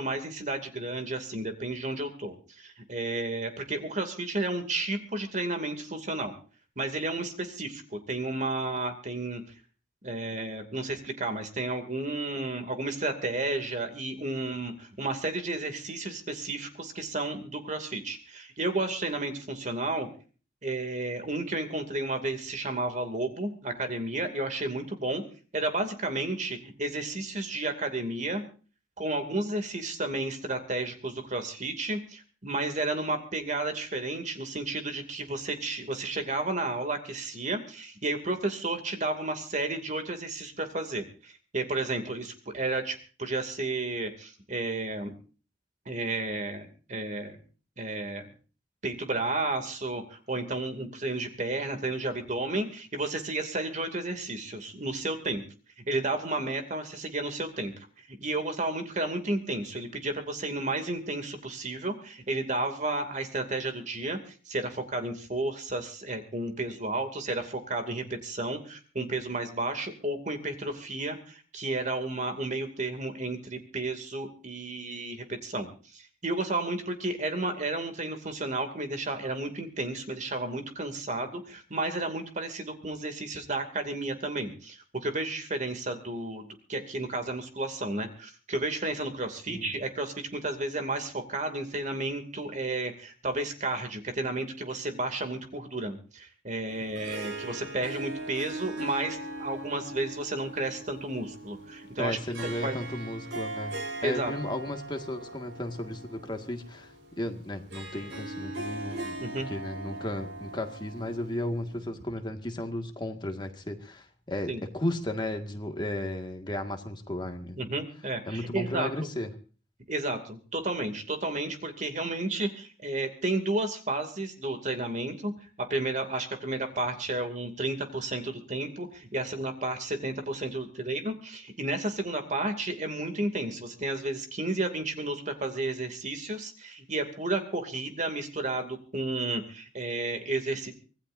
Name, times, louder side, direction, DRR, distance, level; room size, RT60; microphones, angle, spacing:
voice 1, 0.0-6.3 6.8-9.4 10.0-20.1 20.6-25.2 25.5-28.4 29.0-45.1 45.9-47.4 47.8-48.2 48.8-55.4 55.9-57.7 58.1-64.2 64.5-102.8 104.0-104.3 109.2-109.5 114.5-114.6 117.6-118.9 119.9-125.3 125.6-140.7, right 2 dB, 40° right, 7 dB, 2.6 m, -32 dB
Harp, 96.7-112.0, right 1 dB, 80° right, 4.2 m, -40 dB
voice 2, 102.0-103.8 104.0-109.2 109.5-117.6 118.3-119.3, left 1 dB, 25° left, 5 dB, 1.9 m, -34 dB
25.0 x 18.0 x 2.7 m, 0.38 s
head